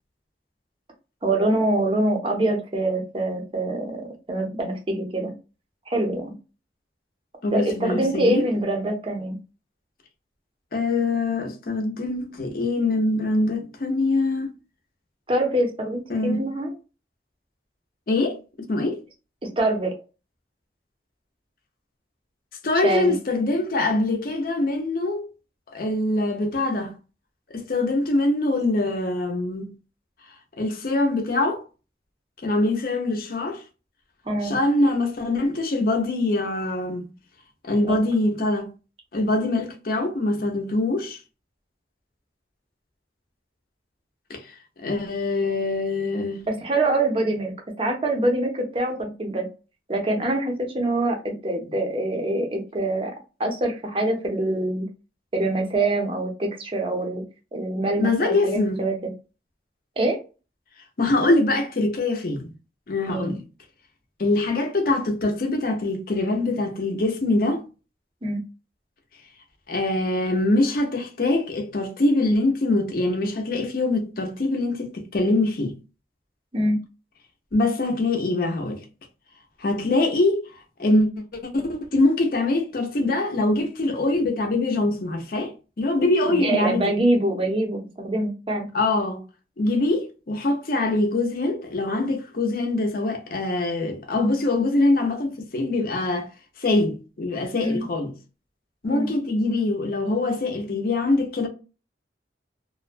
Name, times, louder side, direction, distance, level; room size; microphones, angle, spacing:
voice 1, 1.2-5.3 5.9-6.3 7.5-9.4 15.3-16.7 19.6-20.0 22.8-23.2 34.3-34.6 37.8-38.0 46.5-47.5 47.8-49.5 49.9-53.1 53.4-54.9 55.3-57.2 57.5-59.1 60.0-60.2 63.1-63.4 68.2-68.4 76.5-76.8 86.3-88.7 97.6-97.8 98.9-99.1, right 1 dB, 30° right, 0.6 m, -24 dB
voice 2, 7.4-8.5 10.7-14.5 16.1-16.5 18.1-19.0 22.6-25.3 25.7-26.9 27.5-29.7 30.6-31.6 32.4-33.6 34.4-37.1 37.6-38.7 39.1-41.2 44.3-44.5 44.8-46.4 58.0-58.8 61.0-62.5 62.9-63.4 64.2-67.6 69.7-75.7 77.5-78.8 79.6-80.5 80.8-86.9 88.7-89.2 89.6-96.3 96.6-98.1 98.8-101.5, left 2 dB, 55° left, 0.6 m, -23 dB
2.3 x 2.1 x 2.4 m
head